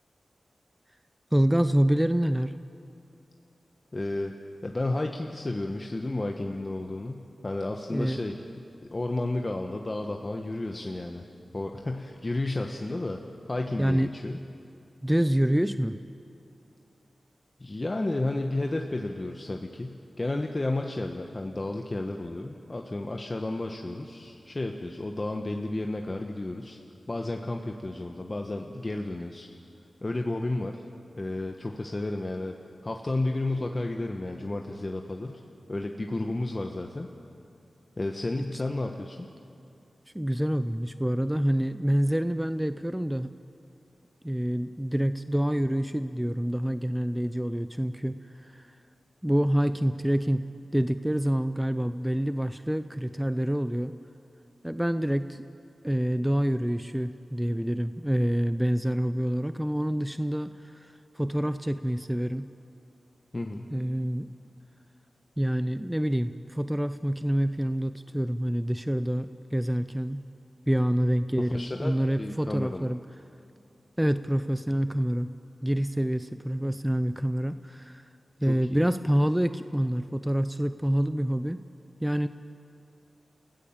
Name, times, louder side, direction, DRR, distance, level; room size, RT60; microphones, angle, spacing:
voice 1, 1.3-2.5 7.9-8.3 13.8-14.1 15.0-16.0 40.1-43.3 44.2-48.6 49.2-50.4 50.7-53.9 54.6-55.4 55.8-62.5 63.7-64.3 65.4-70.2 70.7-73.0 74.0-75.3 75.6-78.0 78.4-81.6 82.0-82.3, equal, 5° right, 11 dB, 0.6 m, -27 dB
voice 2, 3.9-4.3 4.6-8.4 8.9-11.2 11.5-13.2 13.5-14.4 17.6-26.8 27.1-29.5 30.0-30.8 31.2-32.6 32.8-35.4 35.7-37.1 38.0-39.3 63.3-63.7 71.3-72.9 78.5-78.9, left 2 dB, 30° left, 3 dB, 1.2 m, -32 dB
28.5 x 17.0 x 7.3 m, 2.6 s
wide cardioid pair, 75°, 0 cm